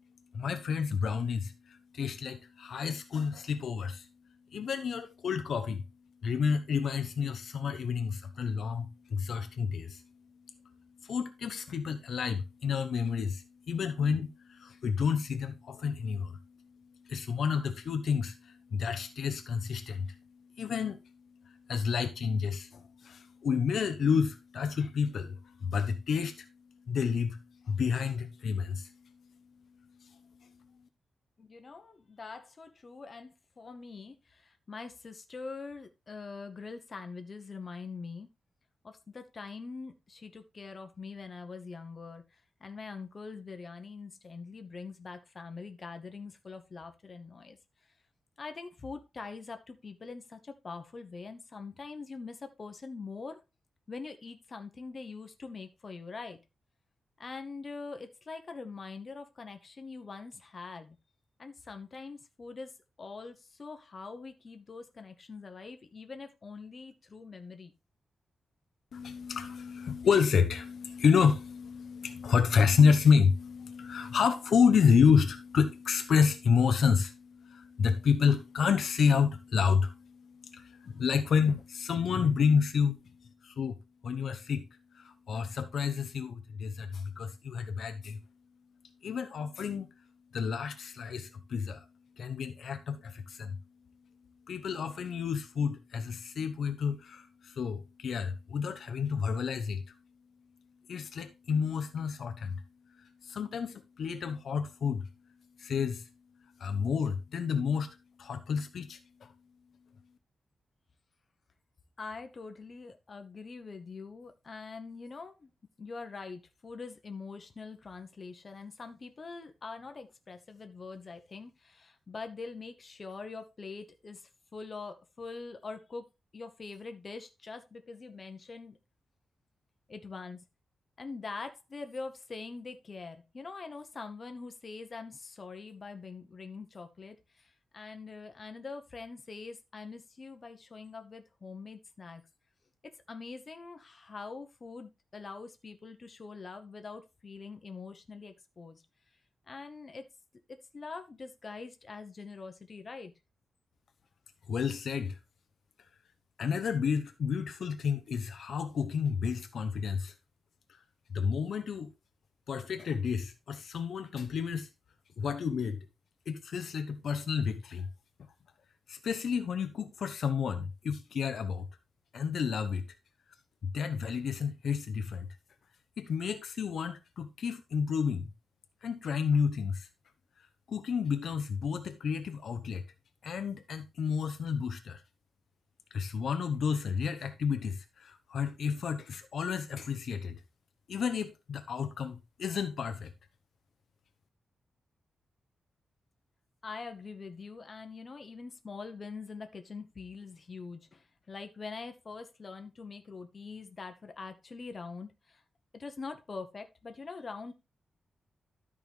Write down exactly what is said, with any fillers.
My friend's brownies taste like high school sleepovers. Even your cold coffee remi- reminds me of summer evenings after long, exhausting days. Food keeps people alive in our memories, even when we don't see them often anymore. It's one of the few things that stays consistent, even as life changes. We may lose touch with people, but the taste they leave behind remains. You know, that's so true. And for me, my sister uh, grilled sandwiches remind me of the time she took care of me when I was younger. And my uncle's biryani instantly brings back family gatherings full of laughter and noise. I think food ties up to people in such a powerful way, and sometimes you miss a person more when you eat something they used to make for you, right? And uh, it's like a reminder of connection you once had. And sometimes food is also how we keep those connections alive, even if only through memory. Well said. You know what fascinates me? How food is used to express emotions that people can't say out loud. Like when someone brings you soup when you are sick or surprises you with dessert because you had a bad day. Even offering the last slice of pizza can be an act of affection. People often use food as a safe way to show care without having to verbalize it. It's like emotional shorthand. Sometimes a plate of hot food says uh, more than the most thoughtful speech. I totally agree with you. And you know, you are right. Food is emotional translation, and some people are not expressive with words, I think, but they'll make sure your plate is full or full or cook your favorite dish just because you mentioned it once. And that's their way of saying they care. You know, I know someone who says, I'm sorry by bring, bringing chocolate. And uh, another friend says, I miss you by showing up with homemade snacks. It's amazing how food allows people to show love without feeling emotionally exposed. And it's it's love disguised as generosity, right? Well said. Another be- beautiful thing is how cooking builds confidence. The moment you perfect a dish or someone compliments what you made, it feels like a personal victory. Especially when you cook for someone you care about and they love it. That validation hits different. It makes you want to keep improving and trying new things. Cooking becomes both a creative outlet and an emotional booster. It's one of those rare activities where effort is always appreciated, even if the outcome isn't perfect. I agree with you. And you know, even small wins in the kitchen feels huge. Like when I first learned to make rotis that were actually round, it was not perfect, but you know, round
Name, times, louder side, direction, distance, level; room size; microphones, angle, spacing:
voice 1, 0.3-4.1 4.5-5.8 6.2-10.0 11.0-16.4 17.0-20.2 20.6-21.0 21.5-26.5 26.9-28.9 30.0-30.2 68.9-83.0 83.4-83.7 84.0-84.7 84.9-88.2 89.0-89.9 90.3-91.9 92.2-93.6 94.5-99.9 100.9-102.6 103.2-105.1 105.6-106.1 106.6-109.3 154.5-155.2 156.4-160.1 161.1-161.9 162.5-164.7 165.2-165.8 166.3-167.9 168.9-171.7 172.1-172.8 173.6-175.3 176.0-178.3 178.8-179.9 180.7-182.8 183.2-185.0 185.9-190.4 190.9-193.1, left 6 dB, 65° left, 0.8 m, -30 dB
voice 2, 31.4-38.3 38.8-42.2 42.6-47.6 48.4-53.4 53.9-56.4 57.2-61.0 61.4-62.7 63.0-67.7 112.0-115.5 115.8-126.1 126.3-128.8 129.9-130.4 131.0-142.2 143.1-148.8 149.5-150.1 150.5-153.1 196.6-205.4 205.7-207.5, left 4 dB, 35° left, 1.0 m, -44 dB
13.0 x 4.9 x 3.4 m
wide cardioid pair, 180°, 0 cm